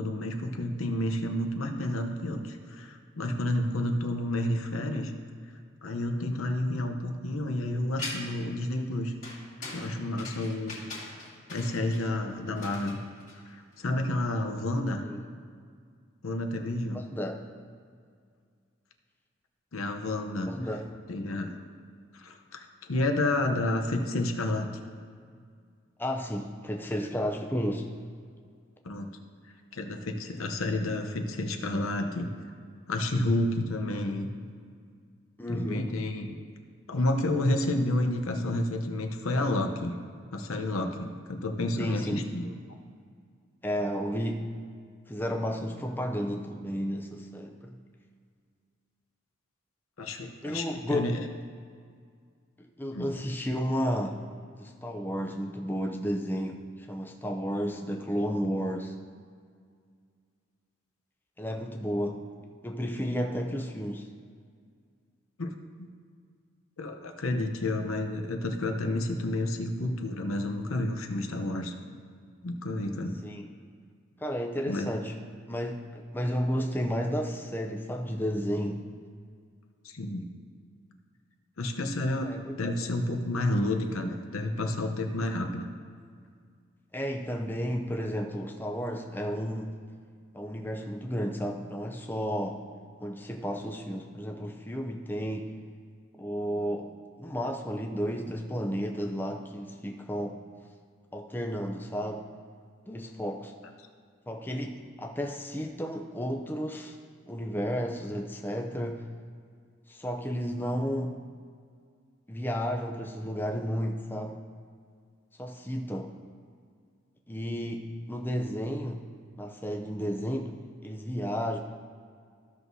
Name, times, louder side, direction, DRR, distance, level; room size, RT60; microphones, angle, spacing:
voice 1, 0.0-5.1 5.8-9.1 9.7-10.8 11.5-13.0 13.5-15.0 16.2-17.0 19.7-20.5 21.1-21.6 22.1-24.7 28.8-29.1 29.7-32.3 32.9-34.3 35.5-36.4 36.9-40.0 40.3-42.5 50.0-51.3 52.9-53.1 65.4-65.9 66.8-71.7 72.4-73.2 74.7-74.9 79.8-80.3 81.6-82.3 82.6-85.7, left 1 dB, 85° left, 4 dB, 0.8 m, -30 dB
sound 1, 8.0-8.5 9.2-13.7, left 2 dB, 35° left, 2.1 m, -41 dB
voice 2, 16.9-17.4 20.5-20.8 26.0-27.9 35.4-35.9 41.8-42.3 43.6-44.5 45.1-47.7 50.4-51.1 52.6-54.2 54.6-58.9 61.4-62.2 62.6-64.1 73.2-73.5 74.2-75.1 75.5-78.8 82.3-82.5 86.9-89.8 90.3-92.6 93.0-95.5 96.2-96.9 97.2-100.4 101.1-102.2 102.9-103.5 104.3-107.0 107.3-109.0 109.9-111.2 112.3-114.4 115.4-116.1 117.3-119.0 119.4-120.5 120.8-121.6, equal, 10° left, 2 dB, 0.5 m, -32 dB
14.5 x 6.2 x 2.7 m, 2.1 s
head